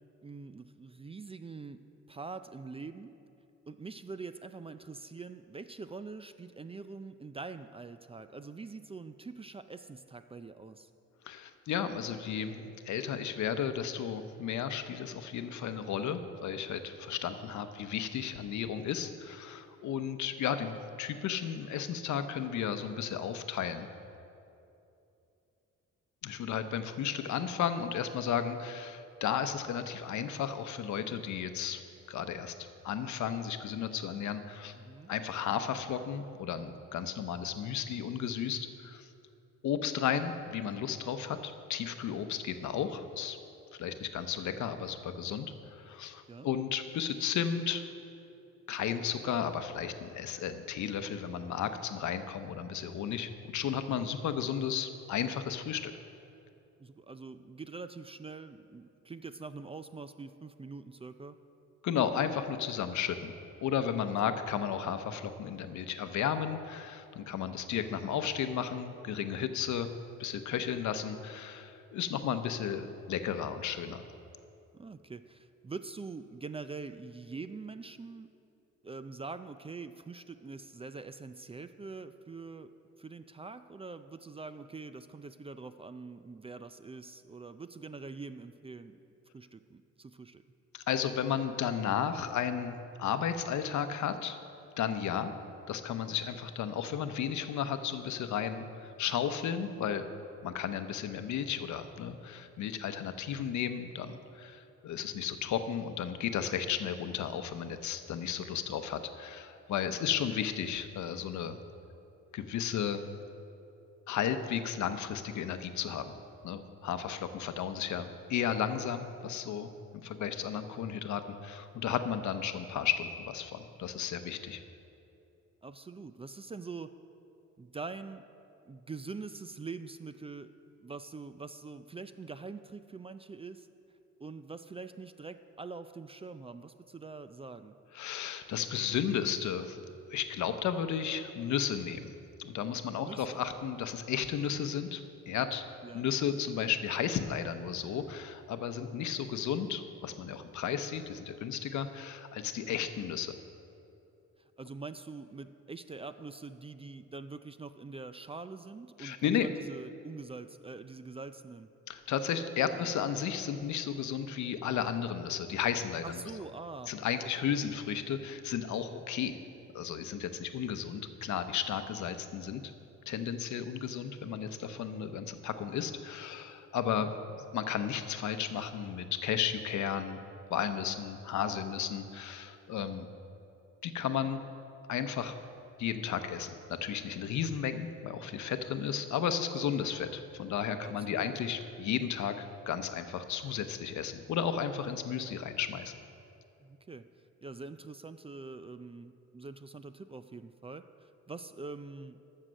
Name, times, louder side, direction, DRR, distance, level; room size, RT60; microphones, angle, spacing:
voice 1, 0.2-1.8 2.1-3.1 3.7-10.9 34.7-35.1 46.3-46.5 56.8-61.4 74.7-78.3 78.8-82.7 83.0-89.0 89.3-90.4 125.6-126.9 127.6-128.2 128.7-130.5 130.8-133.7 134.2-137.8 143.0-143.4 145.8-146.1 154.6-161.7 162.6-162.9 166.0-167.6 168.9-169.0 177.0-177.1 190.8-191.3 196.6-197.0 197.4-202.2, right 4 dB, 20° right, 11 dB, 0.4 m, -44 dB
voice 2, 11.3-23.9 26.2-31.8 32.1-32.6 32.8-34.8 35.1-39.0 39.6-43.4 43.8-47.8 48.7-55.9 61.8-63.3 63.6-69.9 70.2-74.0 90.7-94.4 94.8-95.3 95.7-100.0 100.4-111.6 112.3-113.0 114.1-116.2 116.4-119.7 120.0-124.6 137.9-139.8 140.1-142.1 142.4-145.0 145.3-145.7 145.9-153.4 159.0-159.5 161.9-166.2 166.9-169.4 169.7-172.6 173.1-180.2 180.5-183.1 183.8-184.4 184.9-185.4 185.8-195.9, left 8 dB, 70° left, 9 dB, 0.8 m, -34 dB
13.5 x 6.6 x 6.3 m, 2.7 s
cardioid pair, 90°, 30 cm